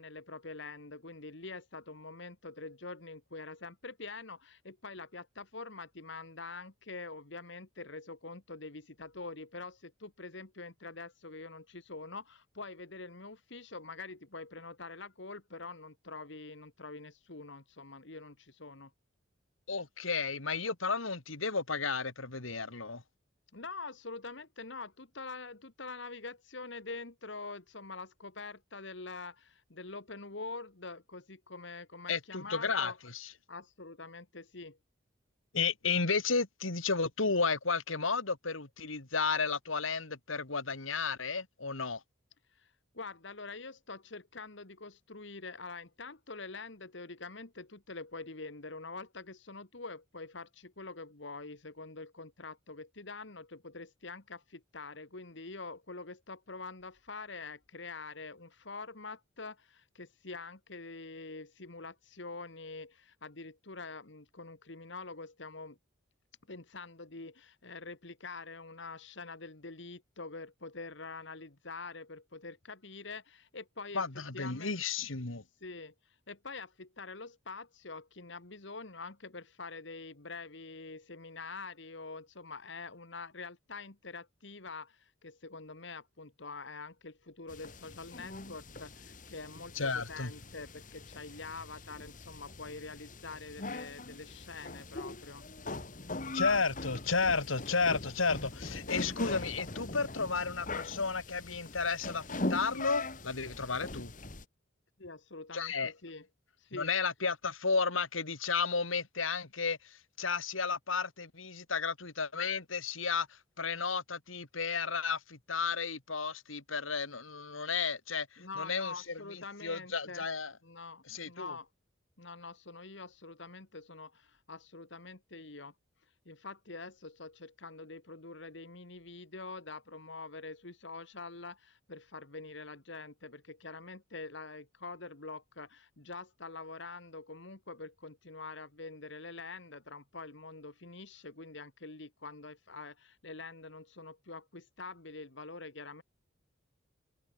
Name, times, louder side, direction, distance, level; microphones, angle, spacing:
voice 1, 0.0-18.9 23.5-33.0 33.5-34.8 42.5-65.8 66.5-74.0 74.3-74.8 75.6-95.4 105.0-106.3 106.6-106.9 118.4-120.2 120.6-121.7 122.2-125.7 126.3-146.0, left 3 dB, 65° left, 1.8 m, -45 dB
voice 2, 19.7-23.0 32.1-33.3 35.5-42.0 73.9-75.4 89.8-90.3 96.3-104.1 105.5-105.9 106.7-118.9 119.3-120.5 121.1-121.5, left 4 dB, 90° left, 2.3 m, -33 dB
sound 1, 87.5-104.4, left 2 dB, 40° left, 1.7 m, -41 dB
head